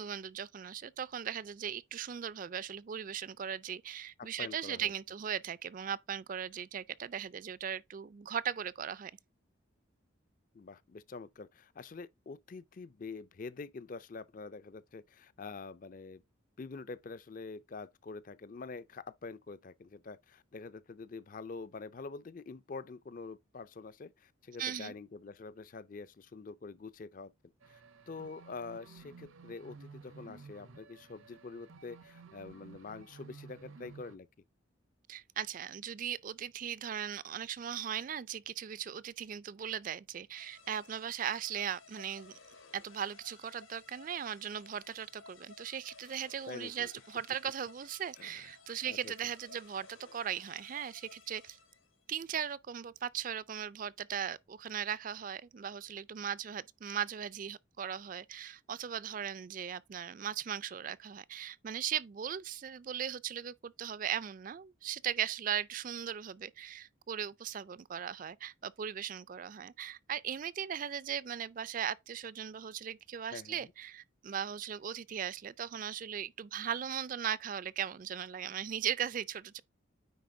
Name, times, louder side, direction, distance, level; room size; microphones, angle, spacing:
voice 1, 0.0-9.1 24.6-24.9 35.1-42.4 42.7-51.6 52.1-79.6, right 9 dB, 40° right, 0.3 m, -38 dB
voice 2, 4.2-4.9 10.5-16.2 16.6-27.3 27.7-27.8 28.1-34.3 46.5-46.9 48.2-48.5 48.8-49.1 73.3-73.7, left 4 dB, 40° left, 0.4 m, -46 dB
sound 1, 27.6-34.2, right 4 dB, 80° right, 0.8 m, -54 dB
sound 2, 40.4-52.0, left 4 dB, 80° left, 1.8 m, -57 dB
9.4 x 4.1 x 3.8 m
head